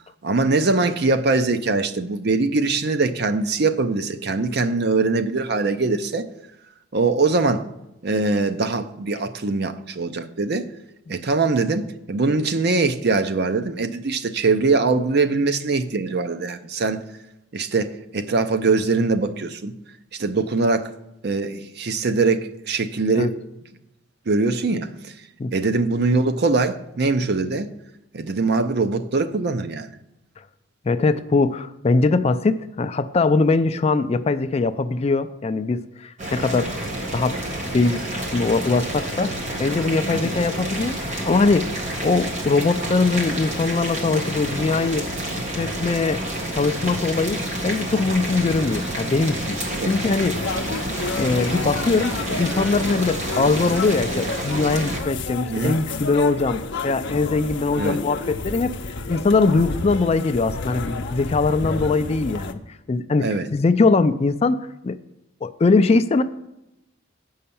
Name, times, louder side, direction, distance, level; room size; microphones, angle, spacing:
voice 1, 0.2-6.3 6.9-7.7 8.0-10.7 11.1-17.0 17.5-19.7 20.1-20.9 21.2-23.4 24.3-25.1 25.5-27.7 28.1-29.9 40.1-40.3 49.7-49.9 55.5-55.8 57.8-58.0 63.2-63.5, right 3 dB, 50° right, 0.6 m, -22 dB
voice 2, 30.9-36.8 37.1-37.4 37.7-41.7 42.0-45.1 45.4-46.2 46.5-47.4 47.6-49.6 49.9-50.4 51.2-62.6 62.9-64.6 64.8-65.0 65.4-66.2, left 3 dB, 30° left, 0.3 m, -21 dB
Boiling, 36.2-55.0, right 1 dB, 35° right, 1.6 m, -29 dB
sound 1, 50.3-62.5, left 3 dB, 60° left, 0.6 m, -31 dB
8.5 x 5.6 x 6.9 m
head